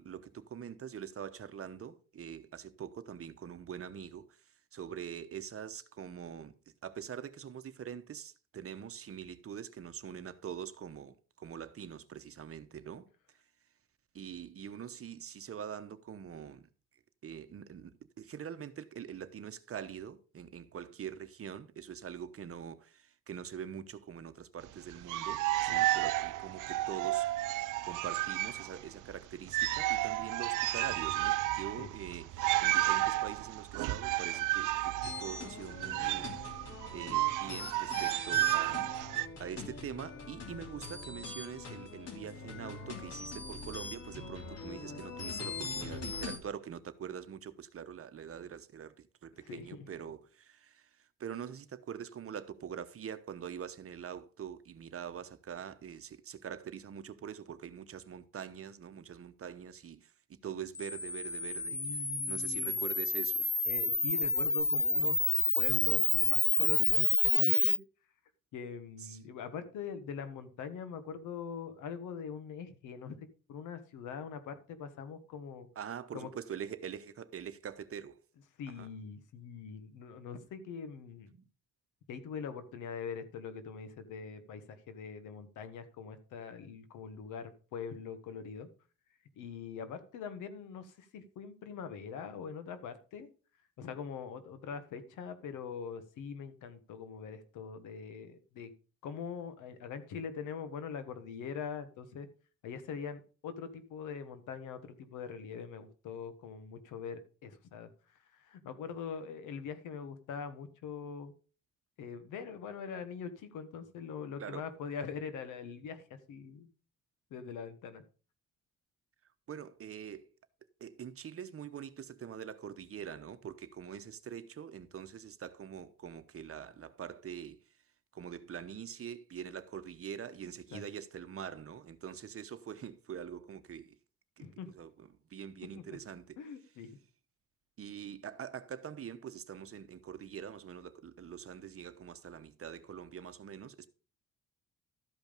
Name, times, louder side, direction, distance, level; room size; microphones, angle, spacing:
voice 1, 0.0-4.4 4.7-6.5 6.8-13.1 14.1-16.7 17.2-27.5 27.8-36.3 36.9-38.9 39.4-50.9 51.2-63.5 69.0-69.2 75.8-78.2 78.8-78.9 81.3-81.4 114.4-114.7 119.5-120.3 120.8-127.6 128.1-133.9 134.4-134.5 134.8-136.4 137.8-143.9, right 8 dB, 50° right, 1.0 m, -44 dB
sound 1, 24.9-28.8 29.1-29.2 29.5-39.3, right 17 dB, 85° right, 0.6 m, -32 dB
sound 2, 35.0-46.4, left 4 dB, 55° left, 2.9 m, -43 dB
voice 2, 49.5-49.9 61.7-62.8 63.6-65.2 65.5-67.8 68.5-73.2 73.5-75.7 76.1-76.3 78.6-81.3 82.1-88.7 89.3-93.3 93.8-98.7 99.0-102.3 102.6-111.3 112.0-116.7 117.3-118.0 130.7-130.8 134.4-134.7 136.4-136.9, left 6 dB, 85° left, 1.4 m, -43 dB
Camera, 60.7-67.8, left 2 dB, 10° left, 0.7 m, -29 dB
13.0 x 5.3 x 5.2 m
cardioid pair, 90°, 30 cm